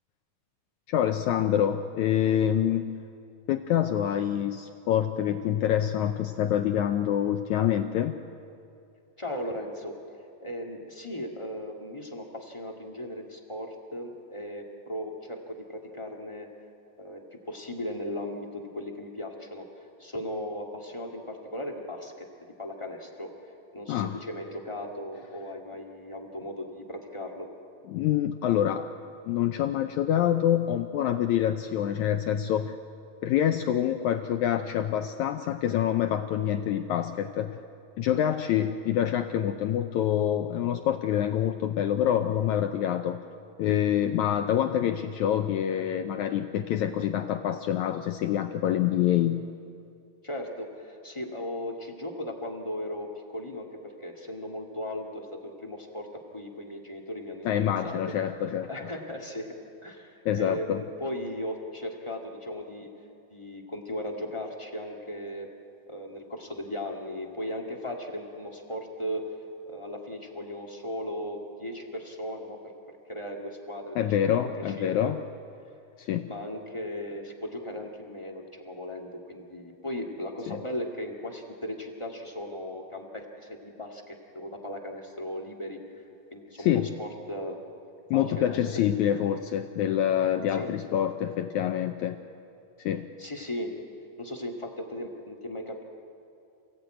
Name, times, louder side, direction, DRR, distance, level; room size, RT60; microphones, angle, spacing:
voice 1, 0.9-3.0 3.5-8.2 23.9-24.2 27.9-28.9 29.3-32.8 33.2-37.6 38.0-43.2 43.6-49.5 57.4-58.7 60.2-60.8 73.9-75.2 76.0-76.3 80.5-80.6 86.6-86.9 88.1-92.2 92.8-93.1, left 10 dB, 85° left, 7 dB, 1.7 m, -26 dB
voice 2, 9.2-9.9 10.4-16.5 17.0-23.3 23.7-27.5 50.2-56.1 56.3-58.0 58.7-59.5 59.8-62.9 63.3-65.5 65.9-69.2 69.6-72.6 73.1-73.9 74.4-75.1 76.3-86.0 86.3-87.6 88.1-88.6 90.5-90.7 93.2-93.7 94.2-95.8, left 1 dB, 25° left, 3 dB, 0.6 m, -37 dB
28.0 x 16.5 x 9.0 m, 2.5 s
omnidirectional pair, 4.2 m